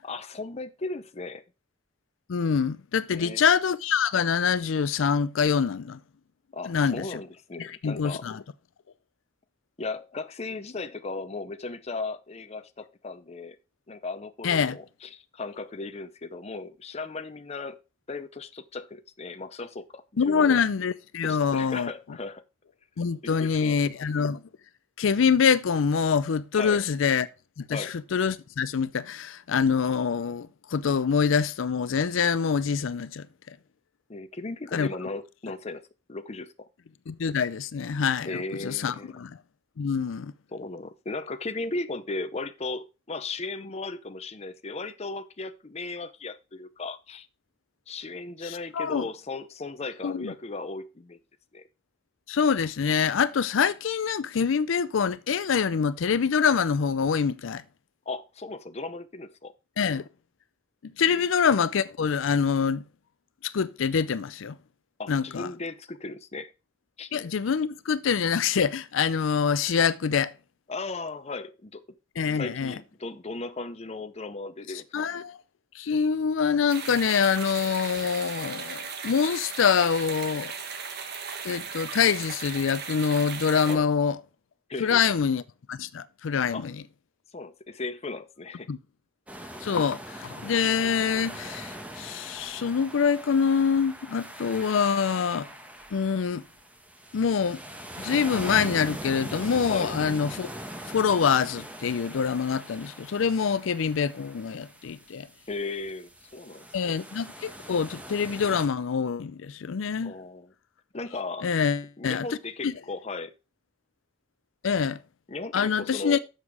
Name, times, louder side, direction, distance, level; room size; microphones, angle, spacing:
voice 1, 0.0-1.4 3.1-3.5 6.5-8.3 9.8-13.6 13.9-17.8 18.1-20.6 21.2-22.4 23.4-23.8 26.5-26.8 27.7-28.0 34.1-35.8 36.1-36.7 38.3-39.1 40.5-47.3 47.9-51.2 51.5-51.6 58.1-59.5 61.1-61.3 65.0-66.5 67.0-67.1 70.7-71.8 72.3-74.9 83.7-83.9 84.7-85.0 86.5-86.7 87.3-88.7 99.6-100.0 105.5-107.0 110.0-110.5 110.9-111.5 112.0-113.3 115.3-116.2, left 3 dB, 35° left, 0.6 m, -36 dB
voice 2, 2.3-6.0 6.7-7.2 7.6-8.4 14.4-14.8 20.2-21.9 23.0-24.4 25.0-27.3 27.6-33.2 34.7-34.9 37.1-39.4 39.8-40.3 48.4-49.1 50.0-50.3 52.3-57.6 59.8-60.0 61.0-62.8 63.4-64.6 65.1-65.5 67.1-70.3 72.2-72.7 74.9-75.4 75.8-80.5 81.4-84.2 84.8-85.4 85.7-86.7 88.7-88.8 89.6-95.5 95.9-96.4 97.1-97.6 98.0-100.5 100.9-105.3 106.7-110.1 111.4-112.3 112.6-112.7 114.6-115.0 115.5-116.2, left 6 dB, 80° left, 0.5 m, -25 dB
sound 1, 76.7-83.8, right 6 dB, 55° right, 1.4 m, -37 dB
sound 2, 89.3-108.7, right 1 dB, 5° right, 1.0 m, -41 dB
7.3 x 6.4 x 4.8 m
head